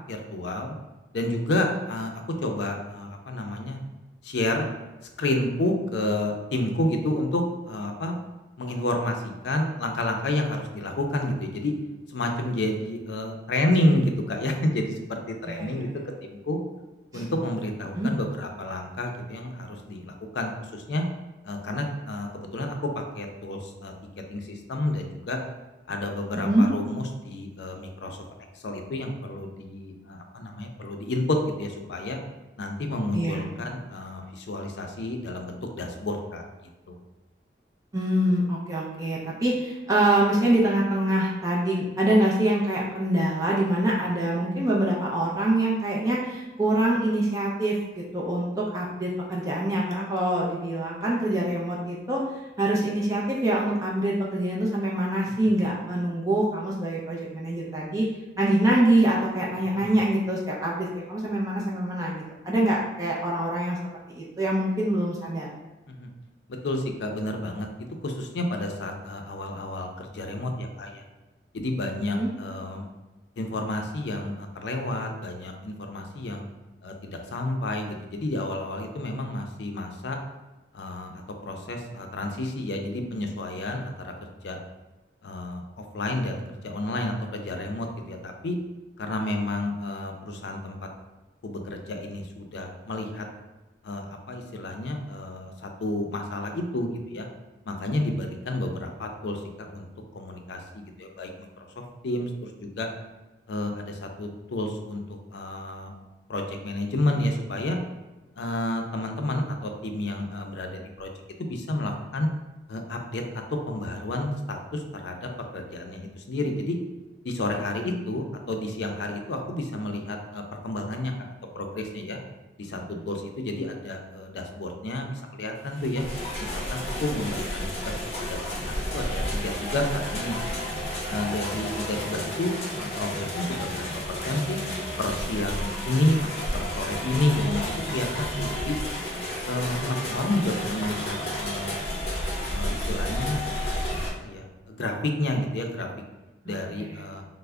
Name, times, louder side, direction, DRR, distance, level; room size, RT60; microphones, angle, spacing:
voice 1, 0.1-0.8 1.1-3.8 4.2-4.7 5.2-8.1 8.6-11.7 12.1-15.9 16.2-16.6 17.1-21.0 21.4-22.9 23.1-23.9 24.3-25.4 25.9-28.2 28.6-32.2 32.6-36.5 36.9-37.0 55.2-55.6 59.7-60.0 65.9-66.1 66.5-71.0 71.5-72.9 73.4-76.4 76.8-80.2 80.7-84.1 84.4-84.6 85.2-88.6 89.0-90.9 91.4-93.3 93.8-97.3 97.7-99.9 100.1-102.9 103.5-105.0 105.3-105.9 106.3-107.8 108.4-111.1 111.4-112.3 112.7-113.2 113.7-116.8 117.2-121.1 121.5-122.2 122.6-126.0 126.4-128.4 128.6-130.5 131.1-134.6 135.0-138.8 139.4-141.8 142.5-145.9 146.4-147.2, left 1 dB, 80° left, 4 dB, 0.5 m, -30 dB
voice 2, 15.5-15.9 17.1-17.2 17.9-18.1 26.3-26.7 33.1-33.4 37.9-52.2 52.6-58.1 58.4-63.8 64.1-65.5 72.1-72.3 122.7-123.1 146.5-147.0, right 1 dB, 20° right, -4 dB, 0.5 m, -25 dB
sound 1, 125.7-144.1, left 1 dB, 35° left, 0.7 m, -31 dB
3.3 x 2.0 x 3.5 m, 1.1 s
head